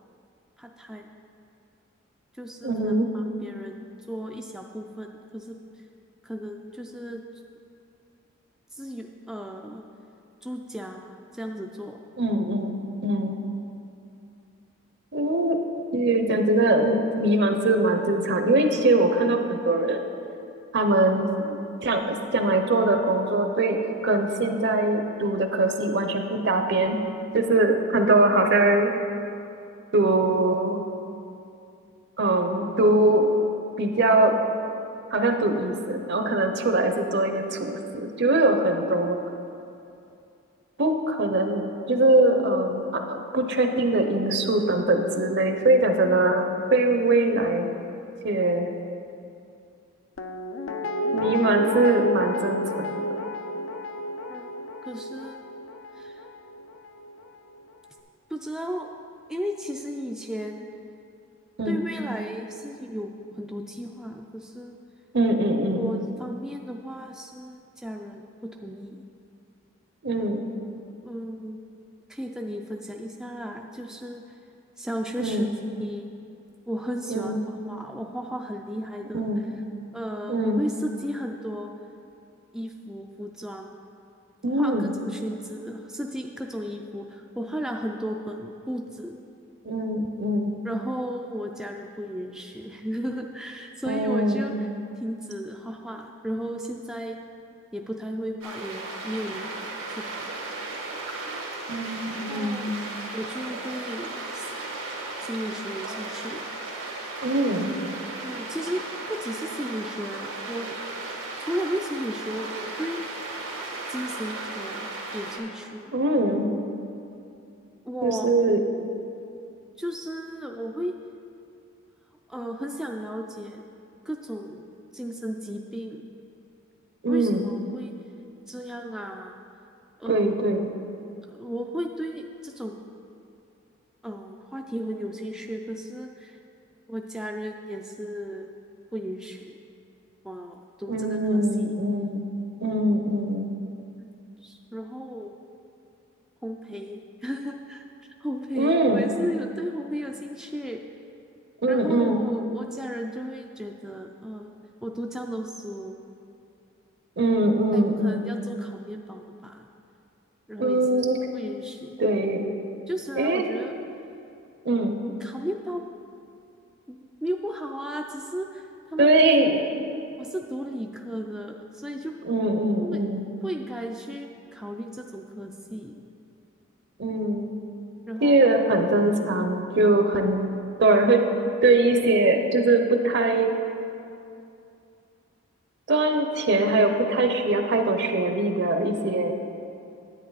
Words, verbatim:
part time，就是可能帮别人做一小部分，可是可能就是自由呃住家这样子做。嗯嗯嗯。嗯，其实讲真的，迷茫是蛮正常，因为其实我看到很多人，他们将将来做的工作对跟现在读的科系完全不搭边，就是很多好像读嗯读比较好像读医生，然后可能出来是做一个厨师，就会有很多不可能就是呃啊不确定的因素等等之类，所以讲真的，对未来且迷茫是蛮正常的。可是不知道，因为其实以前对未嗯来是有很多计划，可是嗯我嗯方面的话是家人不同意。嗯嗯嗯，可以跟你分享一下啊，就是小学时嗯期我很喜欢画嗯画，我画画很厉害的。嗯呃，我会设计很多衣服、服装，画各种嗯裙子，设计各种衣服。我画了很多本布子，嗯然嗯后我家人不允许，所以我就哦停止画画。然后现在也不太会画，也没有人去画。然后嗯我就会心理学有兴趣。嗯嗯，其实不只是心理学，我除了会心理学，我对精神科有兴趣。嗯，就我是就是我会呃很想了解各种精神疾病为什么嗯，会这样啊？呃，对对，我会对这种嗯话题很有兴趣，可是我家人也是不允许我读这个科系。嗯嗯嗯嗯然后烘焙，烘焙，我也是有对烘焙有兴趣。然嗯后我嗯家人就会觉得，嗯，我读这样的书，嗯应该不可能要做烤嗯面包的吧？然后也是不嗯，允许。对，就虽然我觉得诶，烤嗯，面包没有不好啊，只是他们觉得我对，是读理科的，所以就不嗯不不应嗯该去考虑这种科系。嗯，这然后个很正常，就很多人会对一些就是不太赚钱，还有不太需要太多学历的一些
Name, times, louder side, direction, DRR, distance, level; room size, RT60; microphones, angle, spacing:
voice 1, 0.6-1.1 2.3-3.8 4.1-5.6 6.2-7.2 8.7-9.8 10.4-12.0 54.3-54.5 54.9-55.4 55.9-56.2 58.3-58.9 59.3-60.7 61.7-64.8 65.8-68.2 68.6-69.0 71.0-71.7 72.1-74.2 74.8-75.5 75.8-76.1 76.7-79.2 79.9-81.7 82.5-83.7 84.5-89.2 90.6-94.7 95.0-97.2 97.7-100.3 102.3-102.7 103.1-104.5 105.2-106.5 108.2-108.8 109.1-110.7 111.4-113.0 113.9-114.9 115.1-115.9 117.8-118.3 119.8-120.9 122.3-123.6 124.1-124.6 124.9-126.0 127.1-127.9 128.5-129.4 130.0-130.3 131.3-132.8 134.0-136.4 136.9-138.5 138.9-139.6 140.2-141.8 144.0-144.1 144.4-145.4 146.4-150.8 151.7-154.5 154.8-156.0 157.7-159.7 160.5-162.0 162.9-163.8 165.1-165.9 166.9-169.1 170.2-172.1 172.8-173.0 173.4-175.9 178.1-178.6, equal, ahead, 1 dB, 0.3 m, -34 dB
voice 2, 2.6-3.1 12.2-12.7 13.0-13.3 15.1-15.6 15.9-20.0 20.7-27.0 27.3-28.9 29.9-30.8 32.2-33.3 33.8-34.3 35.1-39.2 40.8-47.7 48.2-48.7 51.1-53.2 61.6-61.9 65.1-65.9 70.0-70.4 75.2-75.5 77.1-77.4 79.1-79.4 80.3-80.6 84.4-84.9 89.6-90.5 93.9-94.6 101.7-102.7 107.2-107.7 115.9-116.5 118.0-118.6 127.0-127.5 130.1-130.7 140.9-142.2 142.6-143.5 148.6-149.1 151.6-152.2 157.2-158.3 160.6-161.2 162.0-162.4 163.2-163.4 164.6-165.0 169.0-169.6 172.2-173.2 177.0-177.4 178.2-180.5 180.8-181.2 181.6-183.5 185.9-189.3, right 2 dB, 55° right, 6 dB, 0.7 m, -22 dB
Guitar, 50.2-57.2 57.5-57.6, equal, 80° left, 0.6 m, -31 dB
sound 1, 98.4-115.4, right 2 dB, 90° right, 1.7 m, -35 dB
10.0 x 8.8 x 4.0 m, 2.6 s
head